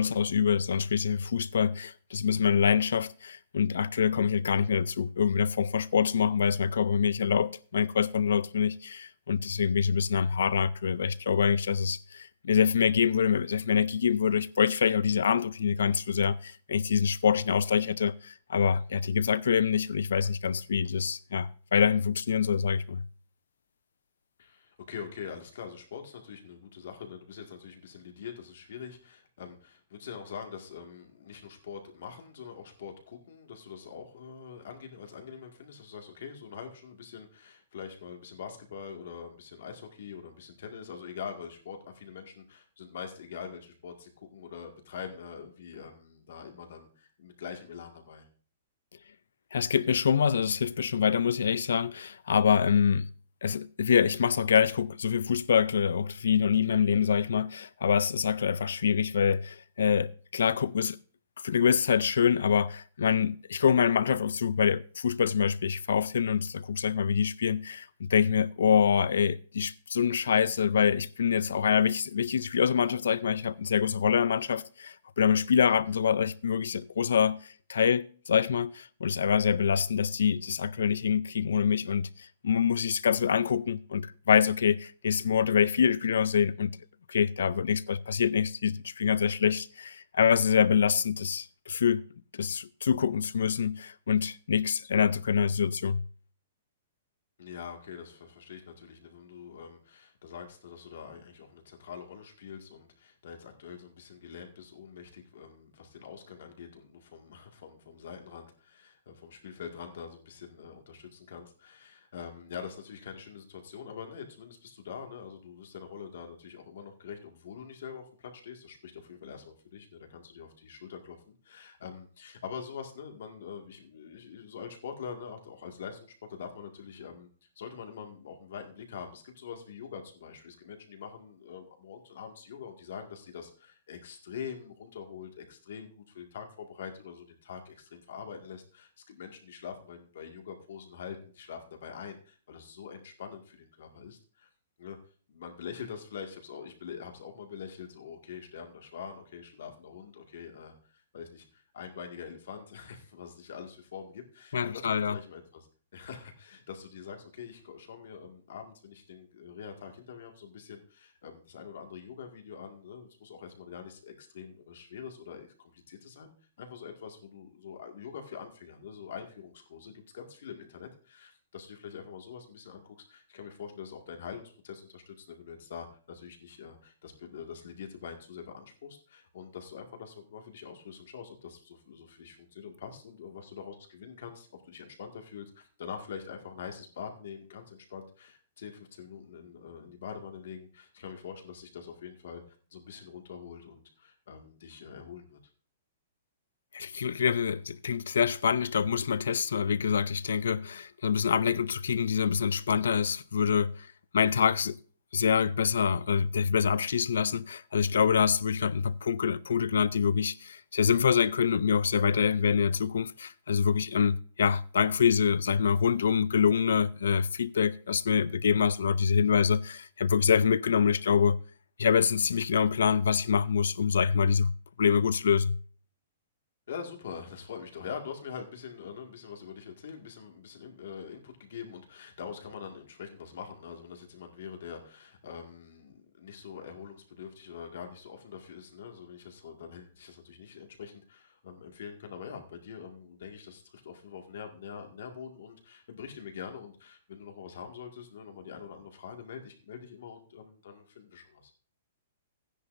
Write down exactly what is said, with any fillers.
was ausübe, sondern sprich der Fußball. Das ist 'n bisschen meine Leidenschaft und aktuell komme ich halt gar nicht mehr dazu, irgendeine Form von Sport zu machen, weil es mein Körper mir nicht erlaubt. Mein Kreuzband erlaubt's mir nicht und deswegen bin ich so 'n bisschen am Hadern aktuell, weil ich glaube eigentlich, dass es mir sehr viel mehr geben würde, mir sehr viel mehr Energie geben würde. Ich bräuchte vielleicht auch diese Abendroutine gar nicht so sehr, wenn ich diesen sportlichen Ausgleich hätte. Aber ja, die gibt's aktuell eben nicht und ich weiß nicht ganz, wie das, ja, weiterhin funktionieren soll, sage ich mal. Okay, okay, alles klar. Also Sport ist natürlich eine gute Sache, ne? Du bist jetzt natürlich ein bisschen lediert, das ist schwierig. Ähm, würdest du denn auch sagen, dass ähm, nicht nur Sport machen, sondern auch Sport gucken, dass du das auch äh, angenehm, als angenehm empfindest, dass du sagst, okay, so eine halbe Stunde, ein bisschen, vielleicht mal ein bisschen Basketball oder ein bisschen Eishockey oder ein bisschen Tennis, also egal, weil sportaffine Menschen sind meist egal, welchen Sport sie gucken oder betreiben, äh, irgendwie ähm, da immer dann mit gleichem Elan dabei. Ja, es gibt mir schon was, also es hilft mir schon weiter, muss ich ehrlich sagen. Aber, ähm, es wir ich mache es auch gerne, ich gucke so viel Fußball aktuell auch wie noch nie in meinem Leben, sage ich mal. Aber es ist aktuell einfach schwierig, weil, äh, klar, gucken ist für 'ne gewisse Zeit schön, aber man ich gucke meine Mannschaft auch zu, bei Fußball zum Beispiel. Ich fahre oft hin und da gucke, sage ich mal, wie die spielen und denke mir: „Oh, ey, die sp so 'ne Scheiße“, weil ich bin jetzt auch einer der wichtigsten wichtigsten Spieler aus der Mannschaft, sage ich mal. Ich habe 'ne sehr große Rolle in der Mannschaft, auch bin am Spielerrat und so was. Also, ich bin wirklich sehr großer Teil, sage ich mal. Und es ist einfach sehr belastend, dass die das aktuell nicht hinkriegen ohne mich und man muss sich das Ganze mit angucken und weiß: „Okay, nächsten Monate werde ich viele Spiele noch sehen und okay, da wird nix passiert nix, die spielen grad sehr schlecht.“ Einfach sehr, sehr belastendes Gefühl, das zugucken zu müssen und nix ändern zu können an der Situation. Ja, okay, das ver verstehe ich natürlich, ne? Wenn du, ähm, da sagst, ne, dass du da eigentlich auch eine zentrale Rolle spielst und da jetzt aktuell so ein bisschen gelähmt bist, ohnmächtig, ähm, was den Ausgang angeht und nur vom vom vom Seitenrand, äh, vom Spielfeldrand da so ein bisschen, äh, unterstützen kannst. Ähm, ja, das ist natürlich keine schöne Situation, aber ne, zumindest bist du da, ne? Also, du wirst deiner Rolle da natürlich auch immer noch gerecht, obwohl du nicht selber auf dem Platz stehst. Das spricht auf jeden Fall erstmal für dich, ne? Da kannst du dir auf die Schulter klopfen. Ähm, aber sowas, ne, man, äh, ich ich so als Sportler, ne, auch auch als Leistungssportler darf man natürlich ähm, sollte man immer auch einen weiten Blick haben. Es gibt sowas wie Yoga zum Beispiel. Es gibt Menschen, die machen, äh, morgens und abends Yoga und die sagen, dass sie das extrem runterholt, extrem gut für den Tag vorbereitet oder so den Tag extrem verarbeiten lässt. Es gibt Menschen, die schlafen bei bei Yoga-Posen halten, die schlafen dabei ein, weil das so entspannend für den Körper ist. Ne? Man belächelt das vielleicht, ich habe es auch, ich belä habe es auch mal belächelt, so: „Okay, sterbender Schwan, okay, schlafender Hund, okay, äh, weiß nicht, einbeiniger Elefant“, was es nicht alles für Formen gibt. Ja, Und das ist total, dann ja. vielleicht mal etwas, dass du dir sagst: „Okay, ich ko schaue mir, ähm, abends, wenn ich den, äh, Reha-Tag hinter mir habe, so ein bisschen, ähm, das ein oder andere Yoga-Video an“, ne? Es muss auch erstmal gar nichts extrem, äh, Schweres oder ex Kompliziertes sein. Einfach so etwas, wo du so a Yoga für Anfänger, ne, so Einführungskurse, gibt es ganz viele im Internet, dass du dir vielleicht einfach mal sowas ein bisschen anguckst. Ich kann mir vorstellen, dass es auch deinen Heilungsprozess unterstützt, ne, wenn du jetzt da natürlich nicht, äh, das be äh, das ledierte Bein zu sehr beanspruchst und dass du einfach das mal für dich ausprobierst und schaust, ob das so so für dich funktioniert und passt und, äh, was du daraus gewinnen kannst, ob du dich entspannter fühlst. Danach vielleicht einfach ein heißes Bad nehmen, ganz entspannt zehn, fünfzehn Minuten in, äh, in die Badewanne legen. Ich kann mir vorstellen, dass sich das auf jeden Fall so ein bisschen runterholt und, ähm, dich, äh, erholen wird. Klingt klingt klingt sehr spannend. Ich glaube, muss ich mal testen, weil wie gesagt, ich denke, da 'n bisschen Ablenkung zu kriegen, die so 'n bisschen entspannter ist, würde meinen Tag s sehr besser äh, sehr viel besser abschließen lassen. Also, ich glaube, da hast du wirklich grad 'n paar Punkte Punkte genannt, die wirklich sehr sinnvoll sein können und mir auch sehr weiterhelfen werden in der Zukunft. Also, wirklich, ähm, ja, danke für diese, sage ich mal, rundum gelungene, äh, Feedback, das du mir gegeben hast und auch diese Hinweise. Ich habe wirklich sehr viel mitgenommen und ich glaube, ich habe jetzt 'n ziemlich genauen Plan, was ich machen muss, um, sage ich mal, diese Probleme gut zu lösen. Ja, super, das freut mich doch. Ja, du hast mir halt ein bisschen, äh, ne, 'n bisschen was über dich erzählt, ein bisschen 'n bisschen In äh, Input gegeben und daraus kann man dann entsprechend was machen, ne? Also, wenn das jetzt jemand wäre, der, ähm, nicht so erholungsbedürftig oder gar nicht so offen dafür ist, ne, so wenn ich das so dann hätte ich das natürlich nicht entsprechend, ähm, empfehlen können. Aber ja, bei dir, ähm, denke ich, das trifft auf jeden Fall auf Nähr Nähr Nährboden und, äh, berichte mir gerne und wenn du noch mal was haben solltest, ne, noch mal die eine oder andere Frage, melde dich melde dich immer und, ähm, dann finden wir schon was.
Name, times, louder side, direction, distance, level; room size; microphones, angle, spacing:
voice 1, 0.0-23.0 49.5-53.1 53.4-61.0 61.4-86.8 87.1-92.0 92.3-96.0 154.5-155.2 196.7-203.9 204.1-204.8 205.1-221.4 221.8-224.5 224.8-225.6, left 7 dB, 85° left, 0.4 m, -25 dB
voice 2, 24.4-48.3 97.4-127.3 127.6-144.5 144.8-145.0 145.3-155.7 155.9-166.3 166.6-192.4 192.7-195.4 226.7-251.5, left 7 dB, 70° left, 1.9 m, -44 dB
15.5 x 10.0 x 2.6 m
hypercardioid pair, 155°, 0 cm